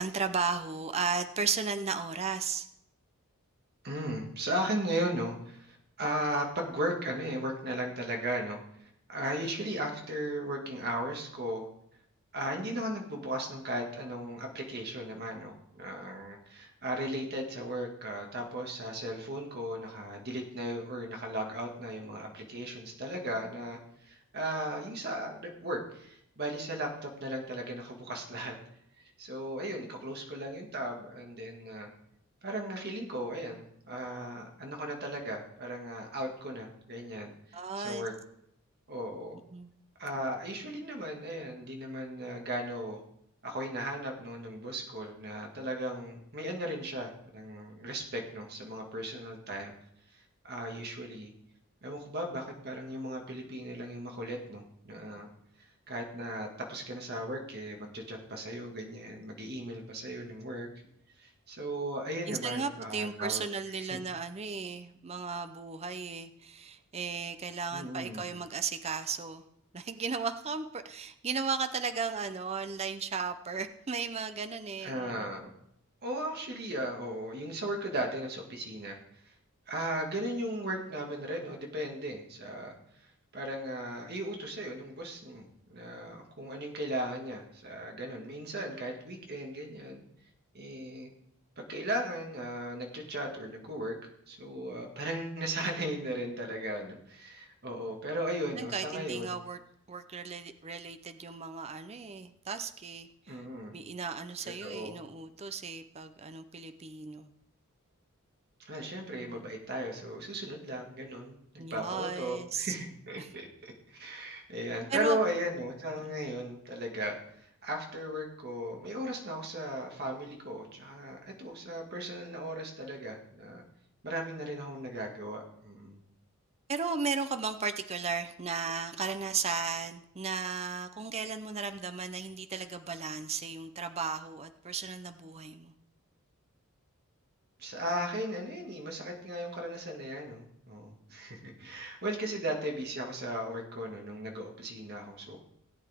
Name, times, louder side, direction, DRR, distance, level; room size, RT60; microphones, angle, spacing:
voice 1, 0.0-2.7 37.5-38.1 39.5-39.7 62.3-69.4 69.7-75.3 98.6-99.6 99.9-103.4 103.7-107.3 109.2-109.4 111.6-112.8 113.2-113.3 114.9-115.2 116.1-116.2 126.7-135.7, right 5 dB, 30° right, 10 dB, 0.5 m, -35 dB
voice 2, 3.8-11.7 12.3-28.5 29.0-31.9 32.4-38.1 38.9-39.4 40.0-43.0 43.4-49.7 50.1-51.3 51.8-55.3 55.6-60.7 61.2-63.4 63.8-63.9 67.7-68.2 74.8-75.5 76.0-79.0 79.7-90.0 90.5-91.1 91.6-93.9 94.3-99.3 103.3-103.8 104.4-105.0 108.6-123.6 124.0-126.0 137.6-145.4, right 1 dB, 45° right, 2 dB, 1.9 m, -37 dB
17.0 x 8.9 x 3.5 m, 0.73 s
head